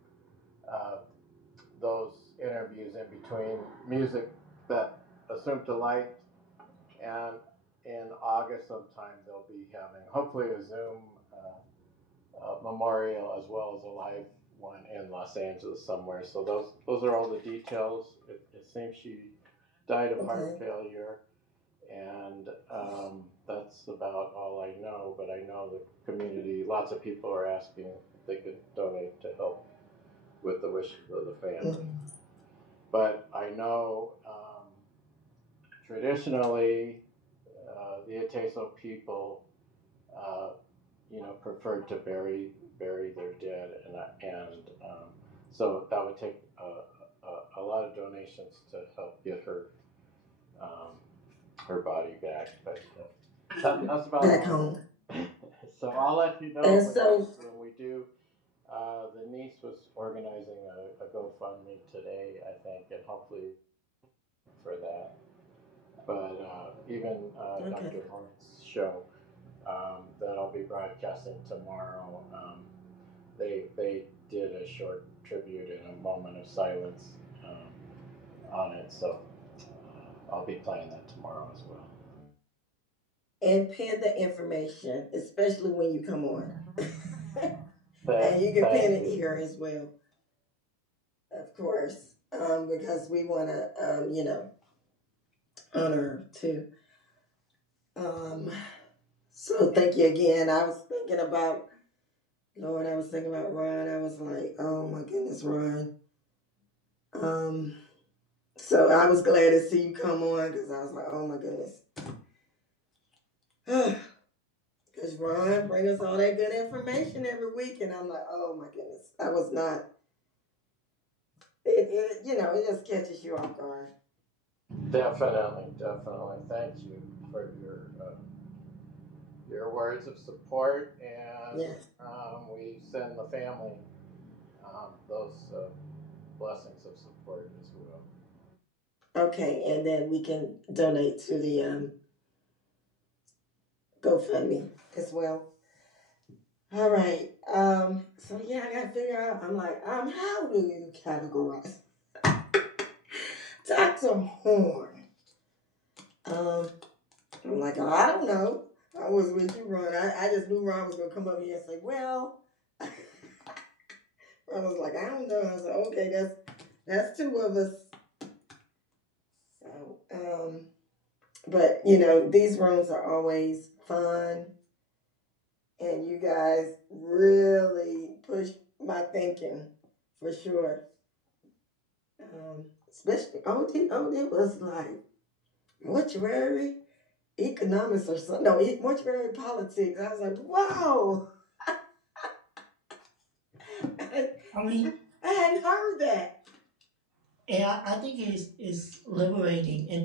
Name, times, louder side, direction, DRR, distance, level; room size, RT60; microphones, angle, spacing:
voice 1, 0.6-1.0 1.7-6.1 6.9-7.4 7.8-11.6 12.3-14.2 14.6-18.4 18.7-19.3 19.9-21.2 21.8-31.9 32.2-34.7 35.8-36.9 37.5-39.3 40.1-40.5 41.1-46.3 46.6-46.8 47.2-49.6 50.5-51.0 51.6-53.1 53.5-54.6 55.1-57.2 57.4-58.0 58.7-63.5 64.6-65.2 65.7-74.0 74.3-82.3 86.3-87.7 88.0-89.2 115.3-115.4 116.7-117.2 124.7-138.5, right 2 dB, 15° right, -2 dB, 0.6 m, -36 dB
voice 2, 31.6-32.1 54.2-54.8 56.6-57.3 67.6-67.9 83.4-86.5 86.8-87.0 87.4-87.5 88.2-89.9 91.3-91.9 92.3-94.5 95.7-96.6 98.0-98.8 99.4-101.6 102.6-105.9 107.1-107.8 108.6-111.7 112.0-112.1 113.7-114.1 115.0-119.8 121.6-123.9 131.5-131.8 139.1-141.9 144.0-145.4 146.7-151.7 152.2-152.6 153.1-155.0 156.2-156.7 157.4-158.6 158.9-162.3 162.8-163.5 164.5-166.3 166.9-167.7 169.6-170.6 171.5-173.6 173.9-174.5 175.8-178.5 178.8-179.6 180.2-180.8 182.2-182.6 183.0-185.0 185.8-186.7 187.4-191.2 191.6-191.8 192.2-192.3 193.6-194.5 195.2-196.3, left 1 dB, 15° left, 0 dB, 0.8 m, -28 dB
voice 3, 194.5-194.9 197.5-200.0, right 2 dB, 35° right, -2 dB, 1.3 m, -29 dB
2.6 x 2.3 x 3.9 m, 0.39 s
figure-of-eight pair, 90°, 0 cm